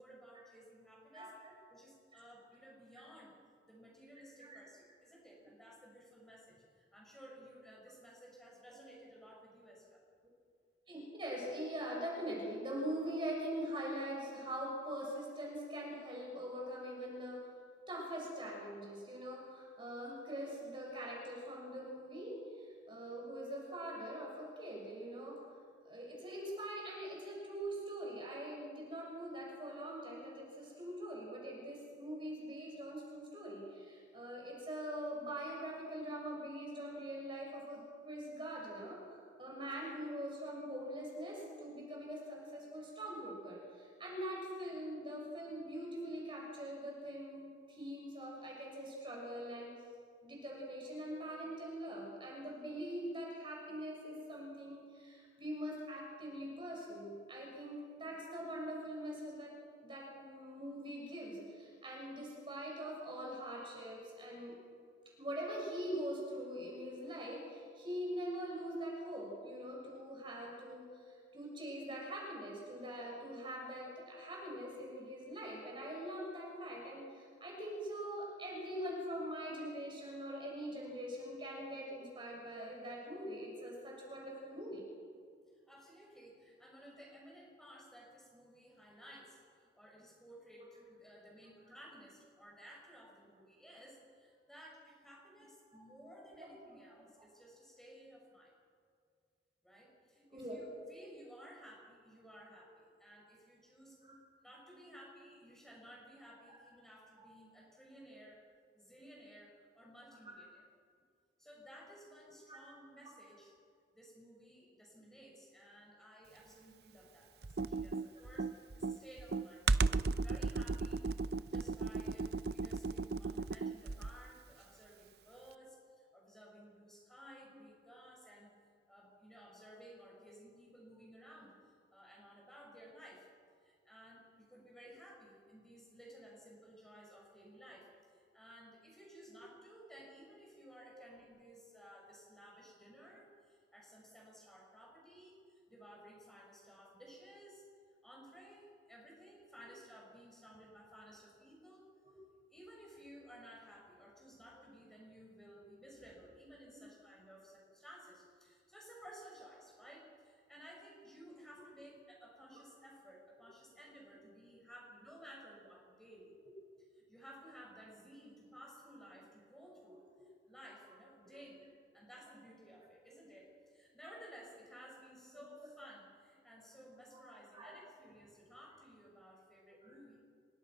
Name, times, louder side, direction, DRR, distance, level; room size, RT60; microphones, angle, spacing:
voice 1, 0.0-1.3 1.7-3.4 3.6-10.0 85.7-98.5 99.6-104.0 104.4-108.4 108.7-110.7 111.4-113.5 113.9-121.0 121.5-128.5 128.9-131.5 131.9-133.3 133.6-147.6 148.0-151.8 152.1-152.2 152.5-166.3 167.1-170.0 170.5-180.2, equal, 5° left, -3 dB, 7.1 m, -57 dB
voice 2, 1.1-1.5 4.4-4.6 10.9-17.4 17.9-25.4 25.8-39.0 39.4-49.7 50.2-59.5 59.8-64.5 65.2-84.8 90.6-90.7 95.7-95.8 96.3-96.8 100.3-100.6 104.0-104.1 106.5-106.6 107.2-107.3 112.5-112.6 118.1-118.2 152.0-152.1 156.7-156.8 163.7-163.8 171.2-171.3 175.3-175.4 177.5-177.7 179.8-179.9, right 1 dB, 30° right, -2 dB, 6.9 m, -43 dB
Computer keyboard, 117.4-124.3, right 4 dB, 60° right, 0.6 m, -35 dB
29.0 x 24.0 x 6.2 m, 2.2 s
head